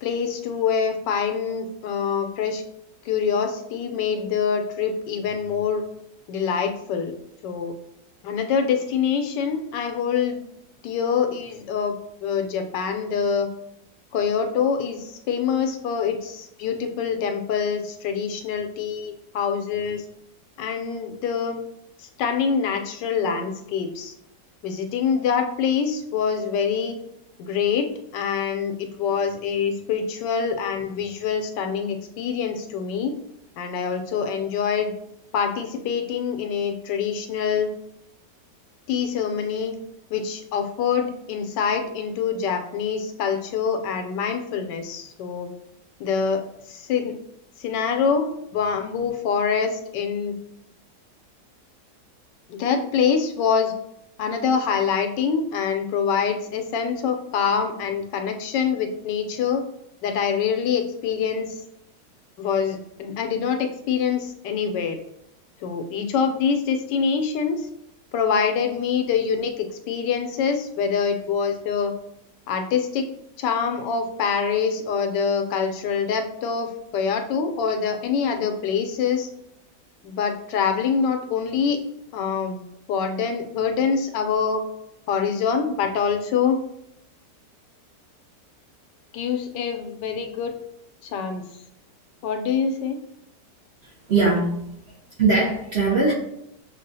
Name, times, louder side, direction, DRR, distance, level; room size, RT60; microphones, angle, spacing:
voice 1, 0.0-2.6 3.0-5.8 6.3-7.2 7.4-7.7 8.2-10.4 10.8-13.5 14.1-20.0 20.6-21.6 22.0-24.1 24.6-27.0 27.4-33.1 33.6-34.9 35.3-37.7 38.9-39.8 40.1-45.5 46.0-47.2 47.6-50.4 52.5-53.7 54.2-59.6 60.0-61.6 62.4-65.0 65.6-67.7 68.1-71.9 72.5-73.1 73.4-79.3 80.0-81.8 82.1-82.6 82.9-84.6 85.1-86.6 89.1-90.5 91.0-91.4 92.2-93.0, left 6 dB, 85° left, 5 dB, 1.2 m, -25 dB
voice 2, 93.8-94.5 95.2-96.1, right 3 dB, 50° right, -5 dB, 0.9 m, -20 dB
6.7 x 2.4 x 2.6 m, 0.78 s
omnidirectional pair, 1.9 m